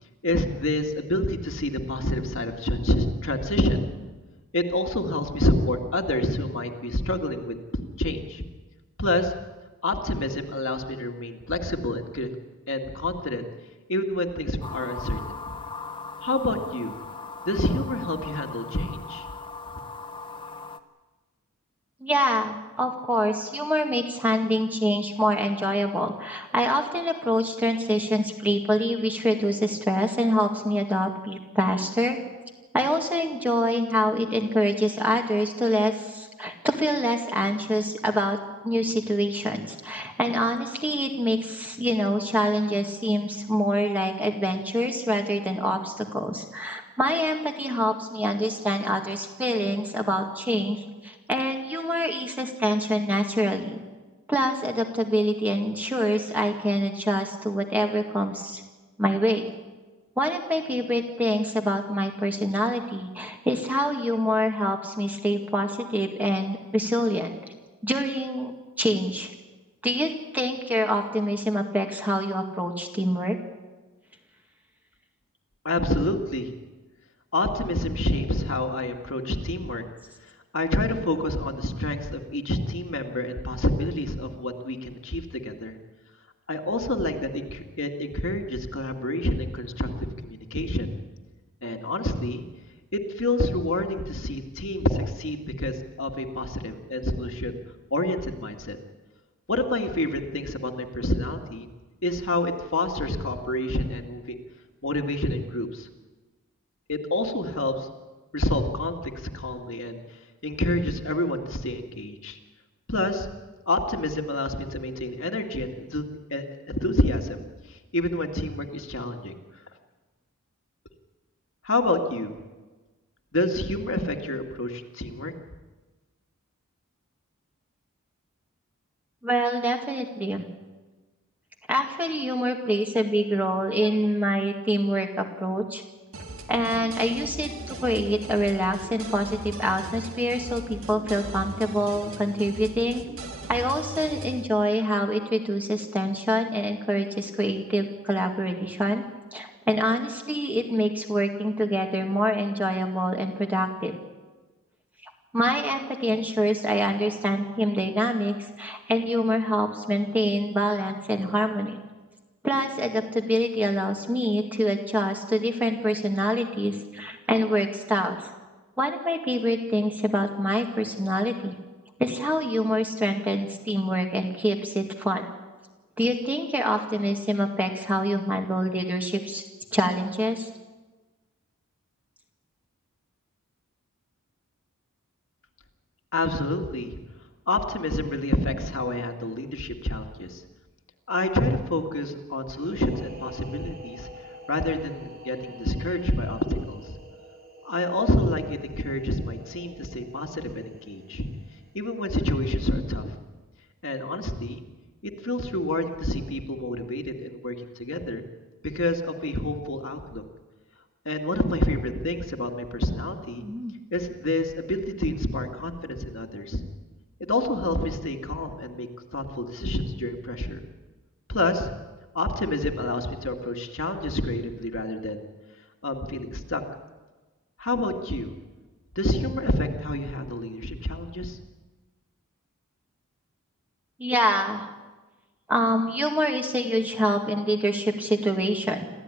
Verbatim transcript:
is this ability to see the positive side of transi- transition. It also helps me support others who might be struggling with change. Plus, optimism allows me to remain flexible and, con- and confident even when things are uncertain. How about you? Does humor help you handle change? Yeah, of course, humor makes handling change more enjoyable. I often approach transitions playfully, which reduces stress and helps me adopt fe- faster. I also enjoy how it encourages others to less to feel less anxious about new situations. And honestly, it makes, you know, challenges seems more like adventures rather than obstacles. My empathy helps me understand others' feelings about change, and humor eases tension naturally. Plus, adaptability ensures I can adjust to whatever comes my way. One of my favorite things about my personality is how humor helps me stay positive and resilient during change. Do you think your optimism affects how you approach teamwork? Absolutely. Optimism shapes how I approach teamwork. I try to focus on the strengths of each team member and possibilities of what we can achieve together. I also like that it, c- it encourages collaboration and constructive communication. And honestly, it feels rewarding to see teams succeed because of a positive and solution oriented mindset. One of my favorite things about my personality is how it fosters cooperation and moving motivation in groups. It also helps resolve conflicts calmly and encourages everyone to stay engaged. Plus, optimism allows me to maintain energy and enthu- and enthusiasm even when teamwork is challenging. How about you? Does humor affect your approach to teamwork? Well, definitely. Actually, humor plays a big role in my teamwork approach, and I use it to create a relaxed and positive atmosphere so people feel comfortable contributing. I also enjoy how it reduces tension and encourages creative collaboration. And honestly, it makes working together more enjoyable and productive. My empathy ensures I understand team dynamics, and humor helps maintain balance and harmony. Plus, adaptability allows me to adjust to different personalities and work styles. One of my favorite things about my personality is how humor strengthens teamwork and keeps it fun. Do you think your optimism affects how you handle leadership challenges? Absolutely. Optimism really affects how I handle leadership challenges. I try to focus on solutions and possibilities rather than getting discouraged by obstacles. I also like it encourages my team to stay positive and engaged, even when situations are tough. And honestly, it feels rewarding to see people motivated and working together because of a hopeful outlook. And one of my favorite things about my personality is this ability to inspire confidence in others. It also helps me stay calm and make thoughtful decisions during pressure. Plus, optimism allows me to approach challenges creatively rather than um, feeling stuck. How about you? Does humor affect how you handle leadership challenges? Yeah, um, humor is a huge help in leadership situation.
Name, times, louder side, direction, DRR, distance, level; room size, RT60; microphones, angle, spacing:
voice 1, 0.2-3.8 4.5-7.6 8.0-8.4 9.0-9.3 9.8-12.3 12.7-13.4 13.9-15.5 16.2-17.0 17.5-19.2 75.6-76.5 77.3-79.8 80.5-85.7 86.5-90.9 91.6-92.4 92.9-97.6 97.9-98.8 99.5-101.7 102.0-104.4 104.8-105.9 106.9-107.9 108.3-110.0 110.4-112.4 112.9-113.3 113.7-116.0 116.3-117.4 117.9-119.4 121.6-122.4 123.3-125.3 186.1-186.9 187.5-190.4 191.1-194.1 194.5-196.9 197.6-201.2 201.7-203.1 203.8-204.6 205.0-208.2 208.6-210.2 211.1-213.4 213.9-216.6 217.2-220.6 221.3-221.7 222.1-225.3 225.8-226.6 227.6-228.3 229.0-231.4, left 1 dB, 60° left, 3 dB, 2.1 m, -28 dB
sound 1, 14.6-20.8, left 4 dB, 20° left, 0.9 m, -39 dB
voice 2, 22.0-32.2 32.7-38.4 38.6-53.8 54.3-58.6 59.0-59.5 60.2-67.3 67.8-69.3 69.8-73.4 129.2-130.4 131.7-135.8 136.5-143.0 143.5-149.0 149.3-153.9 155.0-161.8 162.4-168.2 168.8-171.6 172.0-175.2 176.0-179.4 179.7-180.5 213.4-213.7 234.0-234.7 235.5-238.8, equal, 5° right, 3 dB, 2.1 m, -25 dB
sound 2, 136.1-144.5, right 1 dB, 70° right, 2.3 m, -38 dB
sound 3, 192.5-202.0, equal, 40° right, 3.1 m, -46 dB
27.0 x 15.0 x 10.0 m, 1.2 s
head